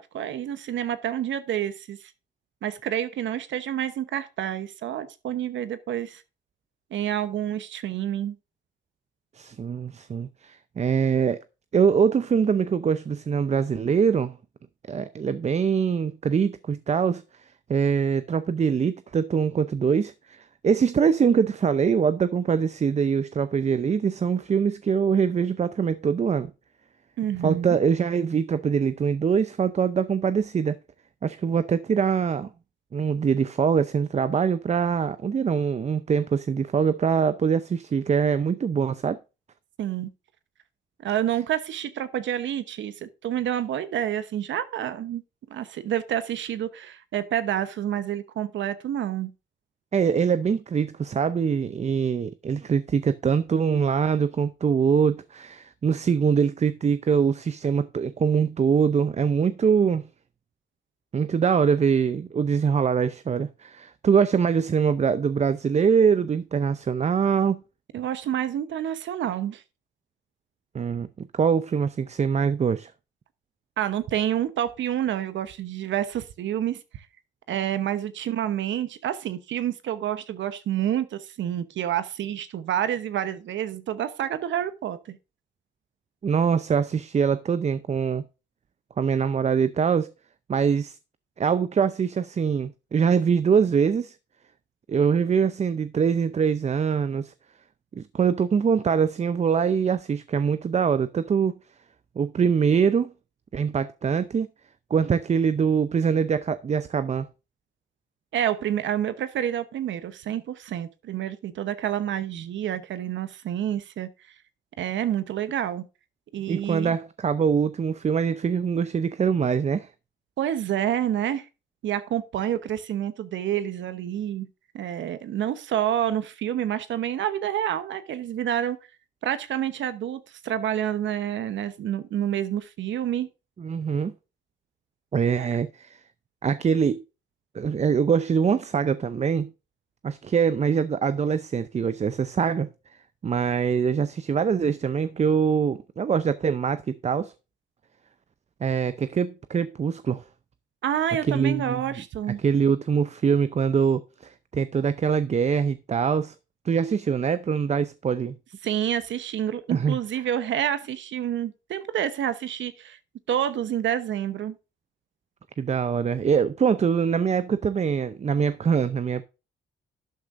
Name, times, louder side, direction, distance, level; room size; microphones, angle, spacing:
voice 1, 0.0-2.0 2.6-6.2 6.9-8.4 27.2-27.8 39.8-40.1 41.0-45.2 45.5-49.3 67.9-69.6 73.8-76.8 77.5-85.2 108.3-114.1 114.8-115.9 116.3-117.0 120.4-121.5 121.8-124.5 124.7-128.8 129.2-133.3 135.3-135.5 150.8-152.4 158.6-163.0 163.3-164.6, right 10 dB, 70° right, 1.0 m, -28 dB
voice 2, 9.4-11.4 11.7-14.3 14.9-17.2 17.7-26.5 27.4-30.8 31.2-32.5 32.9-39.2 49.9-60.1 61.1-67.6 70.7-72.9 86.2-88.2 89.0-90.1 90.5-91.0 91.4-94.1 94.9-97.3 98.0-101.6 102.2-103.1 103.5-104.5 104.9-107.3 116.5-119.9 133.6-134.1 135.1-136.0 136.4-137.0 137.5-139.5 140.0-142.7 143.2-147.3 148.6-150.2 151.3-151.8 152.4-156.3 156.7-158.3 159.7-160.0 165.6-169.2, right 6 dB, 35° right, 0.6 m, -23 dB
12.0 x 8.4 x 2.6 m
cardioid pair, 90°, 20 cm